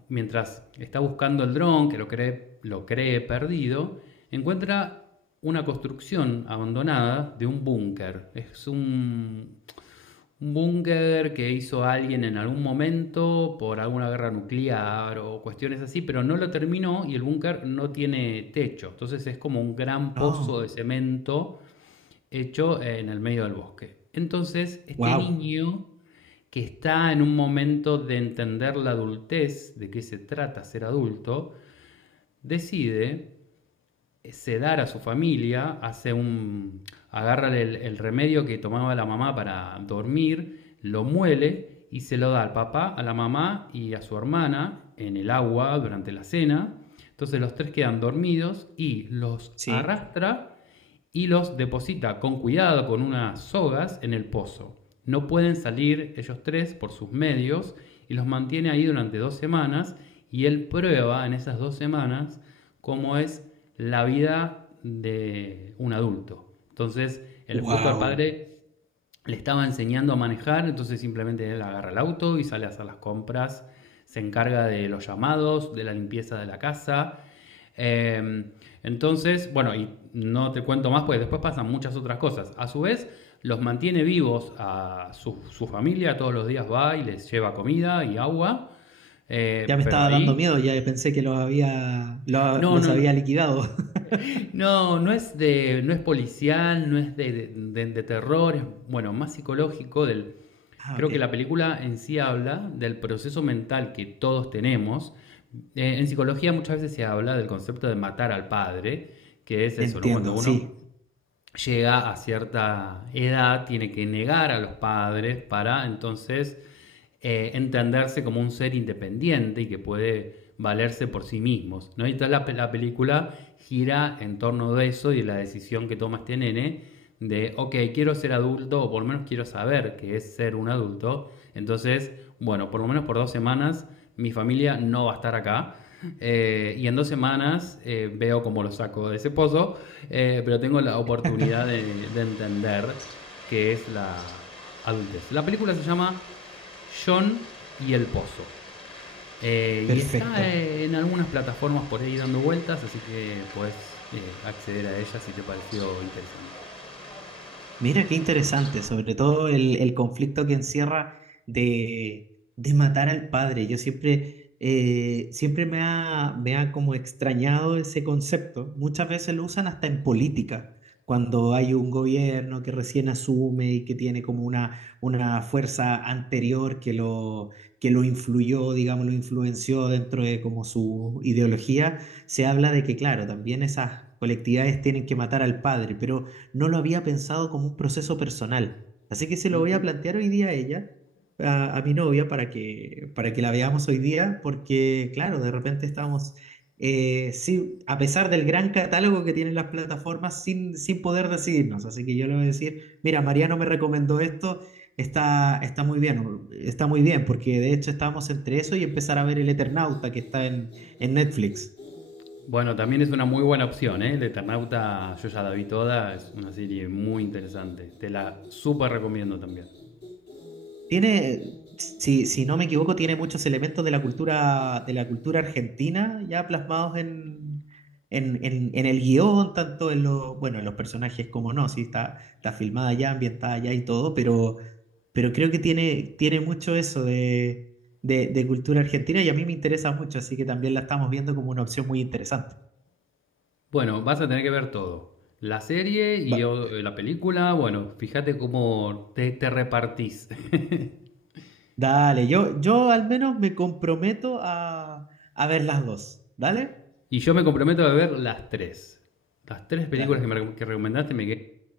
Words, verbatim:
Mientras está buscando el dron, que lo cree, lo cree perdido, encuentra una construcción abandonada de un búnker. Es un, un búnker que hizo alguien en algún momento por alguna guerra nuclear o cuestiones así, pero no lo terminó y el búnker no tiene techo. Entonces es como un gran pozo oh. de cemento hecho en el medio del bosque. Entonces este wow. niño, que está en un momento de entender la adultez, de qué se trata ser adulto, decide sedar a su familia, hace un, agarra el, el remedio que tomaba la mamá para dormir, lo muele y se lo da al papá, a la mamá y a su hermana en el agua durante la cena. Entonces los tres quedan dormidos y los sí. arrastra y los deposita con cuidado con unas sogas en el pozo. No pueden salir ellos tres por sus medios y los mantiene ahí durante dos semanas y él prueba en esas dos semanas cómo es la vida de un adulto. Entonces el wow. puto padre le estaba enseñando a manejar, entonces simplemente él agarra el auto y sale a hacer las compras, se encarga de los llamados, de la limpieza de la casa. Eh, entonces, bueno, y no te cuento más porque después pasan muchas otras cosas. A su vez, los mantiene vivos a su, su familia, todos los días va y les lleva comida y agua. Eh, ya me estaba ahí... dando miedo, ya pensé que los había, lo, no, los no, había liquidado. No, no es, de, no es policial, no es de, de, de terror, es bueno, más psicológico. Del, ah, creo okay. que la película en sí habla del proceso mental que todos tenemos. Eh, en psicología muchas veces se habla del concepto de matar al padre, que es eso, Entiendo, ¿no? Cuando uno... Sí. llega a cierta edad, tiene que negar a los padres para entonces eh, entenderse como un ser independiente y que puede valerse por sí mismos, ¿no? Y toda la, la película gira en torno de eso y de la decisión que toma este nene de, ok, quiero ser adulto, o por lo menos quiero saber qué es ser un adulto. Entonces, bueno, por lo menos por dos semanas mi familia no va a estar acá. Eh, y en dos semanas eh, veo cómo lo saco de ese pozo, eh, pero tengo la oportunidad de, de entender qué es la adultez. La película se llama John y el Pozo. Eh, y está eh, en algunas plataformas por ahí dando vueltas, así que puedes eh, acceder a ella si te pareció interesante. Mira qué interesante, sobre todo el, el conflicto que encierra de, de matar al padre. Yo siempre... Eh, siempre me ha, me ha como extrañado ese concepto. Muchas veces lo usan hasta en política, cuando hay un gobierno que recién asume y que tiene como una, una fuerza anterior que lo, que lo influyó, digamos, lo influenció dentro de como su ideología. Se habla de que, claro, también esas colectividades tienen que matar al padre, pero no lo había pensado como un proceso personal. Así que se lo voy a plantear hoy día a ella, A, a mi novia, para que, para que la veamos hoy día, porque claro, de repente estamos, eh, sí, a pesar del gran catálogo que tienen las plataformas, sin, sin poder decidirnos. Así que yo le voy a decir, mira, Mariano me recomendó esto, está, está muy bien, está muy bien, porque de hecho estábamos entre eso y empezar a ver El Eternauta, que está en, en Netflix. Bueno, también es una muy buena opción, ¿eh? El Eternauta, yo ya la vi toda, es una serie muy interesante, te la súper recomiendo también. Tiene, si, si no me equivoco, tiene muchos elementos de la cultura, de la cultura argentina ya plasmados en, en, en, en el guión, tanto en, lo, bueno, en los personajes como no, sí, está, está filmada ya, ambientada ya y todo, pero, pero creo que tiene, tiene mucho eso de, de, de cultura argentina y a mí me interesa mucho, así que también la estamos viendo como una opción muy interesante. Bueno, vas a tener que ver todo. La serie y yo, la película, bueno, fíjate cómo te, te repartís. Dale, yo, yo al menos me comprometo a, a ver las dos, ¿dale? Y yo me comprometo a ver las tres. Las tres películas que, me, que recomendaste me quedé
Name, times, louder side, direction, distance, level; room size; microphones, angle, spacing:
voice 1, 0.1-2.4 2.6-3.9 4.3-4.9 5.4-9.5 9.9-10.1 10.4-21.5 22.3-23.7 24.1-25.8 26.5-31.5 32.4-33.2 34.2-36.8 37.1-40.5 40.8-41.6 41.9-44.7 45.0-46.7 47.0-50.4 51.1-54.7 55.1-57.7 58.1-59.9 60.3-62.3 62.8-63.4 63.8-64.5 64.8-66.4 66.8-67.2 67.5-68.4 69.3-73.6 74.1-88.6 88.9-90.3 92.3-93.1 94.0-100.3 101.0-109.0 109.5-110.7 111.5-116.9 117.2-120.3 120.6-123.4 123.7-126.7 127.2-131.2 131.5-132.1 132.4-133.8 134.2-143.0 143.5-144.4 144.8-146.2 146.9-147.4 147.8-148.5 149.4-156.5 189.5-189.9 212.5-219.7 243.7-245.0 245.4-250.9 251.3-251.5 257.1-258.9 259.5-261.3, left 7 dB, 85° left, 0.5 m, -26 dB
voice 2, 20.2-20.5 25.0-25.3 49.6-49.9 67.5-68.2 89.7-94.2 100.8-101.2 109.8-110.7 141.2-141.6 149.9-150.5 157.8-161.2 161.5-162.2 162.6-164.3 164.6-170.6 171.1-188.7 189.1-190.9 191.4-211.7 220.9-227.6 228.1-234.7 235.1-237.6 238.0-242.4 246.3-246.4 251.8-255.0 255.4-256.7 260.0-260.2, right 4 dB, 35° right, 0.4 m, -24 dB
Fowl, 141.4-158.9, left 1 dB, 25° left, 1.8 m, -43 dB
sound 1, 208.5-225.6, left 2 dB, 55° left, 3.6 m, -47 dB
8.7 x 7.1 x 4.3 m
wide cardioid pair, 90°, 20 cm